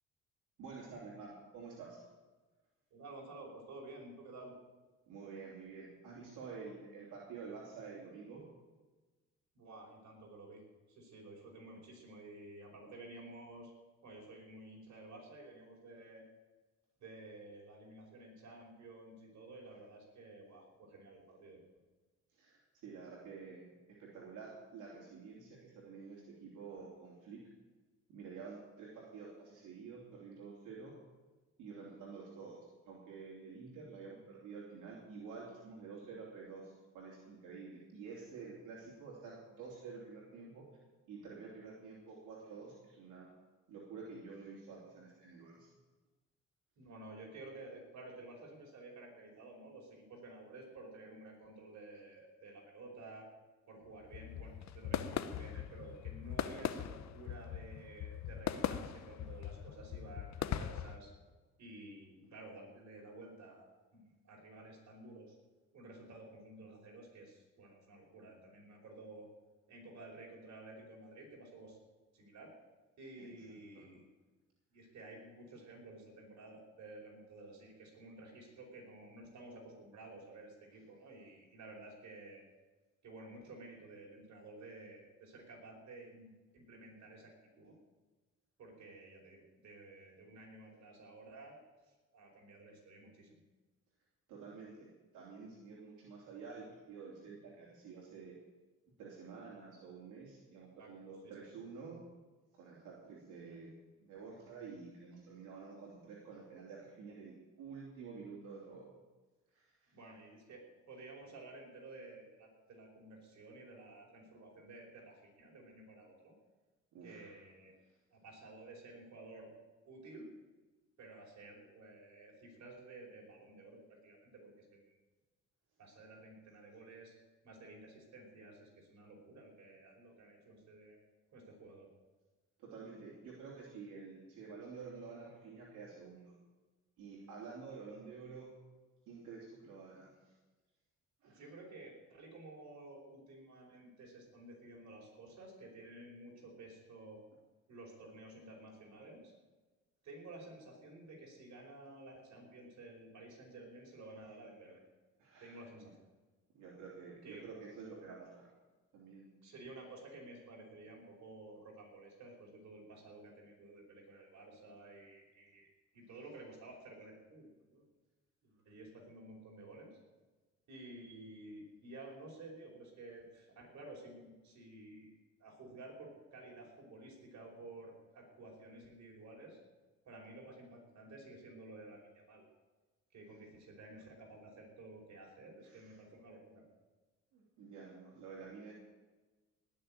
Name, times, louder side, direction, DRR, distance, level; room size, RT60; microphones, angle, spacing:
voice 1, 0.6-2.0 5.1-8.4 22.3-27.4 28.1-30.9 31.6-32.6 32.9-40.7 41.1-43.3 43.7-45.7 73.2-73.3 94.3-98.4 99.0-102.0 102.5-108.9 109.5-109.9 116.9-117.3 132.6-136.3 137.0-138.5 139.1-140.1 141.2-141.5 155.2-155.6 156.5-158.5 158.9-159.3 185.6-185.9 187.3-188.7, right 5 dB, 90° right, -4 dB, 3.2 m, -50 dB
voice 2, 2.9-4.5 9.5-10.6 10.9-13.7 14.0-16.3 17.0-21.6 46.8-53.3 53.7-61.1 61.6-65.4 65.7-69.3 69.7-71.8 72.1-72.5 73.0-74.1 74.7-82.4 83.0-87.8 88.6-91.6 92.1-93.4 100.8-100.9 101.2-101.5 103.5-103.6 109.9-116.3 117.0-117.8 118.1-119.5 119.9-120.3 121.0-125.0 125.8-127.1 127.4-131.0 131.3-131.9 141.3-147.2 147.7-149.3 150.0-154.8 155.4-156.1 157.2-157.4 159.4-167.8 168.4-169.9 170.7-179.6 180.1-182.4 183.1-186.6, right 2 dB, 65° right, -1 dB, 5.2 m, -53 dB
sound 1, 53.9-61.0, left 9 dB, 65° left, 0.9 m, -40 dB
19.5 x 6.8 x 8.9 m, 1.2 s
cardioid pair, 90°, 30 cm